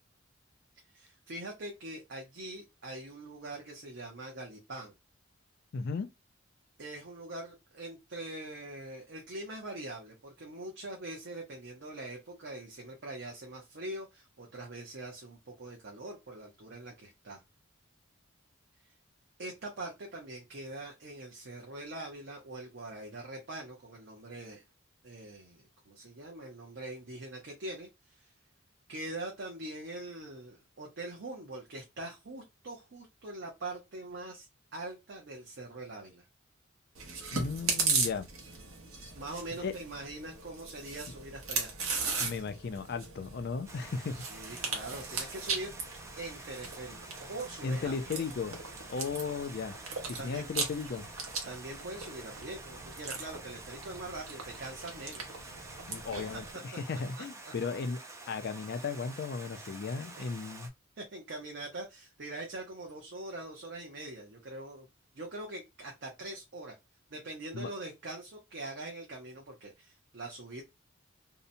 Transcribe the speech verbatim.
Fíjate que allí hay un lugar que se llama Galipán. Ujú. Es un lugar entre... El clima es variable porque muchas veces, dependiendo de la época, de diciembre para allá hace más frío, otras veces hace un poco de calor por la altura en la que está. Esta parte también queda en el Cerro del Ávila o el Guaraíra Repano, con el nombre, eh, ¿cómo se llama? El nombre indígena que tiene. Queda también el Hotel Humboldt, que está justo, justo en la parte más alta del Cerro del Ávila. Mm, ya. Más o menos te Eh, imaginas cómo sería subir hasta allá. Me imagino, alto, ¿o no? Sí, claro, tienes que subir en teleférico o En subes a pie. teleférico. Oh, ya. Sí, genial También, teleférico. también puedes subir a pie, como tú quieras, claro, el teleférico es más rápido, te cansas menos. Obviamente. Pero en a caminata, ¿cuánto más o menos sería? En... En caminata te irás a echar como dos horas, dos horas y media. Yo creo, yo creo que hasta tres horas, dependiendo de ma- los descansos que hagas en el camino, porque la subida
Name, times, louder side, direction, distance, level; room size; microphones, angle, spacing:
voice 1, 0.9-4.9 6.8-17.4 19.4-24.6 25.0-28.3 28.9-34.5 34.7-36.3 39.2-41.7 44.1-48.2 50.2-50.5 51.4-55.3 56.9-57.5 59.5-60.4 61.0-64.9 65.1-66.7 67.1-70.6, right 2 dB, 55° right, 0.6 m, -43 dB
voice 2, 5.7-6.1 37.3-38.3 39.6-39.7 42.2-44.2 47.6-48.6 48.9-49.8 50.1-51.1 55.9-58.0 58.3-60.7 67.5-67.7, left 4 dB, 50° left, 0.4 m, -35 dB
Chewing mastication, 37.0-56.5, right 4 dB, 85° right, 0.8 m, -38 dB
Stream, 43.7-60.7, right 2 dB, 15° right, 0.4 m, -48 dB
2.7 x 2.1 x 2.6 m
head